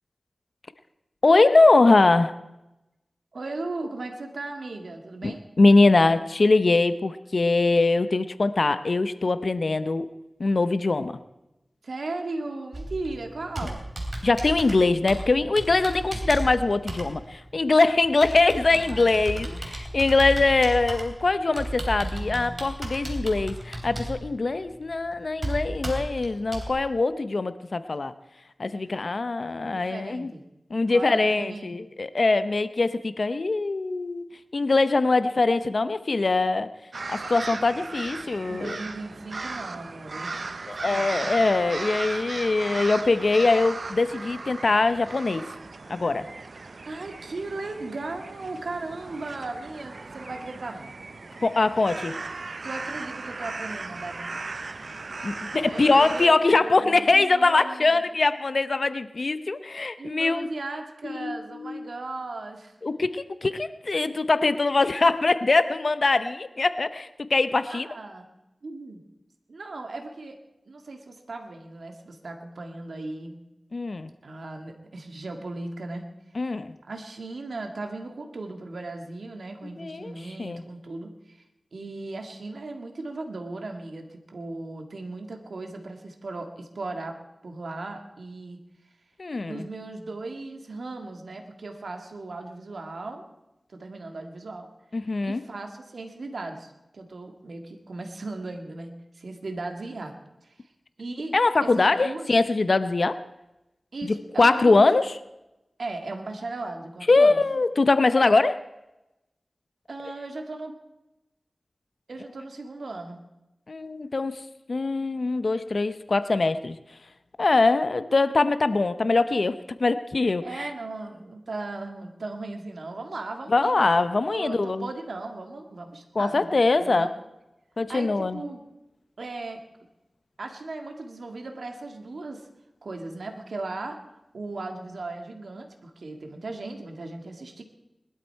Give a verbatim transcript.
Oi, Noha! Oi, Lu, como é que você tá, amiga? Tudo bem? Menina, te liguei porque eu tenho que te contar. Eu estou aprendendo um novo idioma. Sério? Mentira, qual? Já tenho inglês, né? Porque o in- o inglês eu nem considero mais o outro idioma. Inglês, inglês é inglês. Inglês é. Qual idioma que você sabe? Ah, português e inglês. Aí a pessoa, inglês? Não, não, inglês, inglês. Não, qual é o outro idioma que tu sabe falar? Aí você fica, ah, é Diferente. um Qual é diferente. diferente? É, meio que aí você fica, ih, inglês já não é diferente, não, minha filha. A situação tá difícil. dois mil e vinte e cinco não, amor. É, é, e aí eu peguei, aí eu decidi tentar japonês agora. Ai, que legal! Caramba! Minha, você não vai acreditar, não. Co- Ah, conte. Tu acredita que eu tô aprendendo mandarim? P- Pior, pior que japonês, eu tava achando que japonês tava difícil. Línguas Meu, asiáticas, oh my gosh! o que que, o que que tu tá tentando fazer aprender no mandarim? Tu quer ir pra China? Ah, hum. Não, é porque, não sei se você tá vendo, né? Se você tá acompanhando aí Hum, a geopolítica, né? hum. A China está vindo com tudo para o Brasil, né? Com Vixe. investimento, com tudo. E a China é muito inovadora, amiga. Tipo, tem muita coisa para se explo- explorar por lá. E nos Hum, meus dois ramos, né? Porque eu faço audiovisual, estou terminando audiovisual, e uhum. faço ciência de dados, que eu estou meio que começando ainda, né? Ciência de dados e I A. É uma E essas faculdade? duas. Ciência de dados I A? De Isso, é uma quatro anos? faculdade. É, é um bacharelado de quatro anos. Tu tá começando agora? Ah, eu já tô no Eu já tô no segundo ano. Hum, Então, s- hum, um, dois, três, quatro semestres. É, tá, tá, tá bom, tá melhor que eu, tá melhor que eu. É, não, não tá tão ruim assim, não. Vamos lá, vamos Vamos indo. lá, vamos Tô, tô indo. podre, não. Vamos, vamos Com estudar, vamos certeza. estudar. Aí, Continua. tipo, é, a China é muito desenvolvida para essas duas coisas, né? Porque lá o audiovisual é gigante, porque tem muita gente, muita gente assiste.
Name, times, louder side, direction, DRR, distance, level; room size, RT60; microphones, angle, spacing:
voice 1, 1.2-2.4 5.2-10.1 10.4-11.2 14.2-28.1 28.6-30.3 30.7-36.7 37.1-38.8 40.7-45.5 45.9-46.3 51.4-52.2 55.2-60.5 61.0-61.8 62.8-67.9 73.7-74.1 76.3-76.7 79.6-80.1 80.4-80.6 89.2-89.7 94.9-95.4 101.3-103.2 104.1-105.1 107.1-108.6 113.7-114.4 114.7-116.8 117.4-120.7 123.5-124.9 126.2-127.1 127.8-128.4, left 3 dB, 65° left, 13 dB, 0.7 m, -22 dB
voice 2, 3.3-5.4 11.8-13.8 16.1-16.2 18.7-19.6 22.1-22.6 29.6-30.4 30.9-31.7 35.0-35.2 38.5-40.4 40.9-41.3 46.7-50.9 52.6-54.3 55.6-58.0 60.0-62.7 67.7-68.3 68.6-69.0 69.5-70.4 70.7-73.3 74.2-76.0 76.8-81.4 81.7-87.2 87.4-88.6 89.4-93.2 93.7-94.7 95.2-100.1 100.4-100.6 101.0-101.4 101.6-102.3 103.9-104.9 105.8-107.4 109.9-110.7 112.1-113.2 120.4-123.9 124.3-126.5 126.8-127.1 127.9-128.6 129.2-129.6 130.4-132.5 132.8-134.0 134.3-137.6, right 2 dB, 85° right, 4 dB, 1.9 m, -37 dB
Computer keyboard, 12.7-26.7, right 1 dB, 45° right, 3.4 m, -34 dB
sound 1, 36.9-56.3, right 3 dB, 70° right, 0.6 m, -37 dB
21.0 x 12.5 x 4.6 m, 0.95 s
wide cardioid pair, 55°, 0 cm